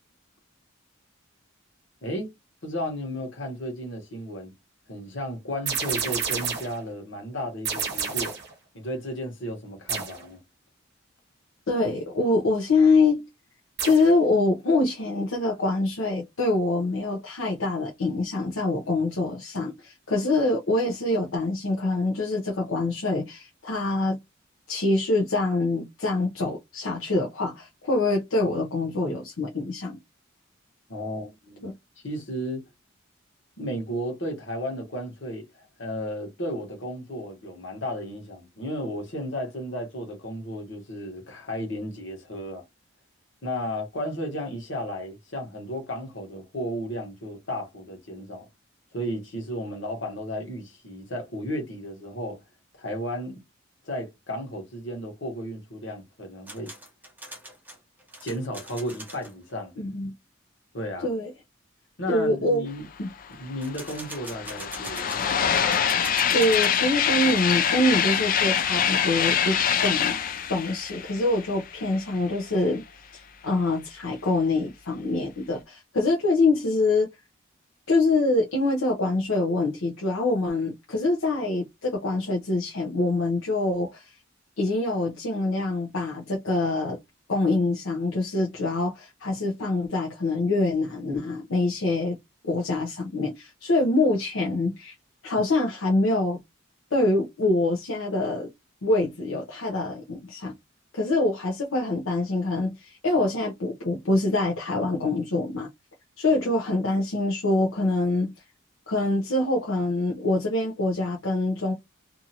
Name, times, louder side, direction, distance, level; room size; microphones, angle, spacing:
voice 1, 2.6-4.5 4.9-8.4 8.7-10.4 30.9-31.7 32.0-32.7 33.6-42.6 43.4-48.5 48.9-52.4 52.8-53.4 53.9-56.7 58.2-59.7 60.7-61.1 62.0-62.9 63.4-65.1, equal, 60° left, 1.2 m, -34 dB
sound 1, 5.7-6.8 7.6-8.5 9.9-10.2 13.8-14.1, right 6 dB, 55° right, 0.8 m, -29 dB
voice 2, 11.7-13.3 13.8-24.2 24.7-30.0 31.6-31.7 59.8-60.1 61.0-61.3 62.1-62.6 63.0-63.1 66.3-70.2 70.5-72.8 73.1-77.1 77.9-84.1 84.6-87.0 87.3-92.2 92.4-94.9 95.2-96.4 96.9-98.5 98.8-100.5 100.9-105.7 106.2-108.3 108.9-111.7, left 2 dB, 75° left, 0.7 m, -25 dB
sound 2, 56.5-59.3 63.6-66.8 67.1-67.4, right 1 dB, 10° right, 0.7 m, -42 dB
sound 3, 63.2-63.3 63.5-72.2, left 8 dB, 40° left, 0.4 m, -25 dB
2.7 x 2.5 x 2.8 m
head